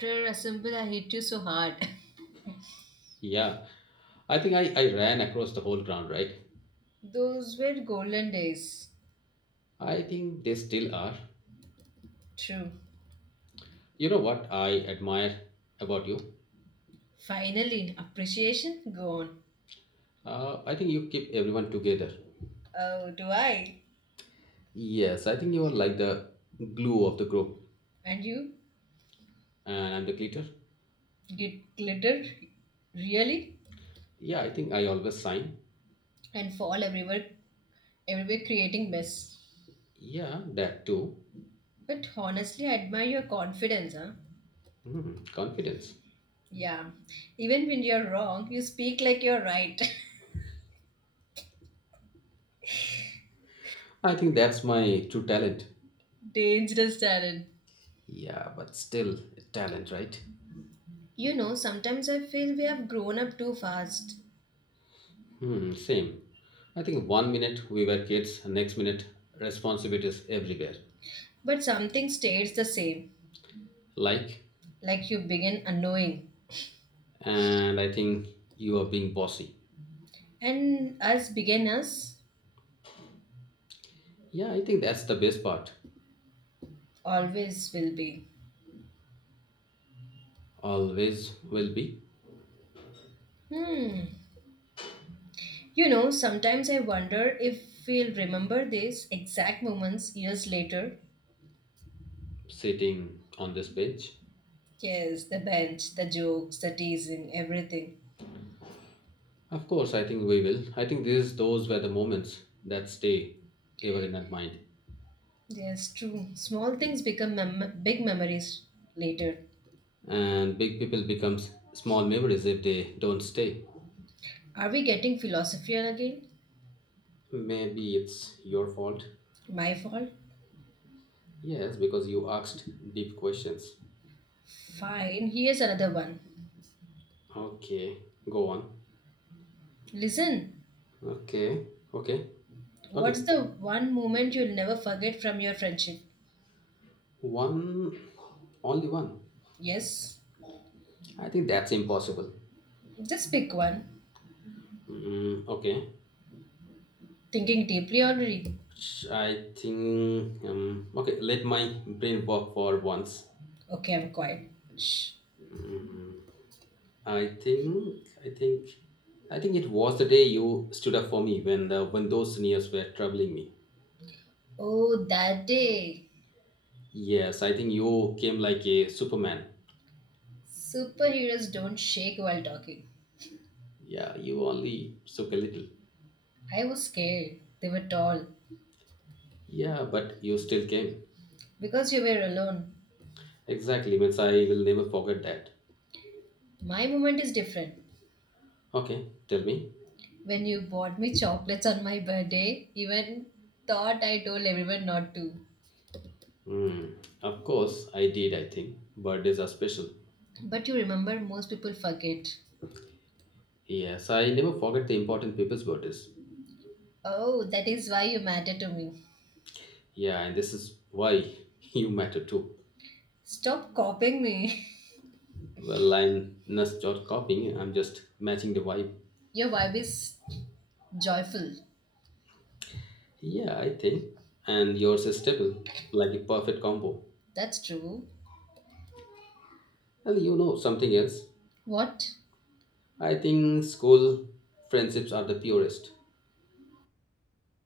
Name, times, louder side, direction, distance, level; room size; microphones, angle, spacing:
voice 1, 0.0-3.1 7.0-8.9 12.4-12.8 17.2-19.3 22.7-23.7 28.0-28.5 31.3-32.4 32.9-33.8 36.3-37.3 38.1-39.4 41.9-44.2 45.2-45.3 46.5-50.5 52.6-53.2 53.6-53.8 56.2-57.5 60.3-64.2 68.9-69.0 71.0-73.0 73.5-73.7 74.6-76.2 76.5-76.7 77.4-77.6 79.8-82.1 84.2-84.3 86.7-86.8 87.0-88.2 90.0-90.1 93.5-94.3 95.1-101.0 103.7-103.8 104.8-107.9 113.8-114.0 115.5-118.6 119.0-119.4 124.2-126.2 128.9-129.0 129.5-130.2 130.8-131.0 131.3-131.5 134.5-136.5 139.3-139.4 139.9-140.5 142.9-146.0 149.6-150.2 151.0-151.2 152.8-154.0 154.4-155.0 156.3-156.4 156.7-158.5 163.7-165.1 165.5-166.2 174.0-174.2 174.6-176.0 180.6-182.8 183.2-183.3 186.4-187.4 187.6-188.3 191.6-192.7 193.0-193.3 195.9-196.1 196.6-197.8 200.2-205.4 210.4-212.4 216.4-216.6 217.0-219.0 222.8-223.0 223.3-225.1 225.6-225.9 229.3-230.4 230.9-231.6 232.7-232.8 235.7-235.8 237.4-238.0 241.7-242.1, right 2 dB, 20° right, 0.6 m, -31 dB
voice 2, 3.2-3.8 4.3-6.4 9.8-11.2 14.0-15.4 15.8-16.3 20.2-22.3 24.7-26.2 26.6-27.5 29.7-30.5 34.2-35.5 40.0-41.5 44.8-45.9 50.3-50.4 53.6-55.6 58.1-59.2 59.5-60.1 60.5-60.6 65.4-66.2 66.8-69.0 69.4-70.8 74.0-74.4 77.2-78.2 78.6-79.5 82.8-83.1 84.3-85.6 88.7-88.8 90.6-91.9 92.3-92.4 92.7-93.1 94.8-95.0 102.5-104.1 108.2-108.9 109.5-113.3 113.8-114.6 120.0-123.8 127.3-129.1 131.4-133.7 137.3-138.0 138.3-138.7 141.0-142.3 142.9-143.2 147.2-148.3 148.6-149.1 150.4-150.6 151.2-152.3 154.9-155.9 158.8-163.2 165.5-166.2 167.1-167.9 168.2-168.7 169.2-173.4 176.9-179.4 183.8-185.7 189.5-191.0 193.5-195.4 196.0-196.2 198.7-199.0 199.3-199.8 201.1-201.2 206.5-209.9 212.6-212.7 213.7-216.1 216.6-216.7 219.5-221.4 221.7-222.4 225.3-229.0 232.7-232.9 233.2-234.1 234.4-235.7 235.9-237.0 238.9-239.3 240.0-241.3 243.0-244.3 244.6-245.9, left 1 dB, 25° left, 1.1 m, -29 dB
8.0 x 4.1 x 5.6 m
head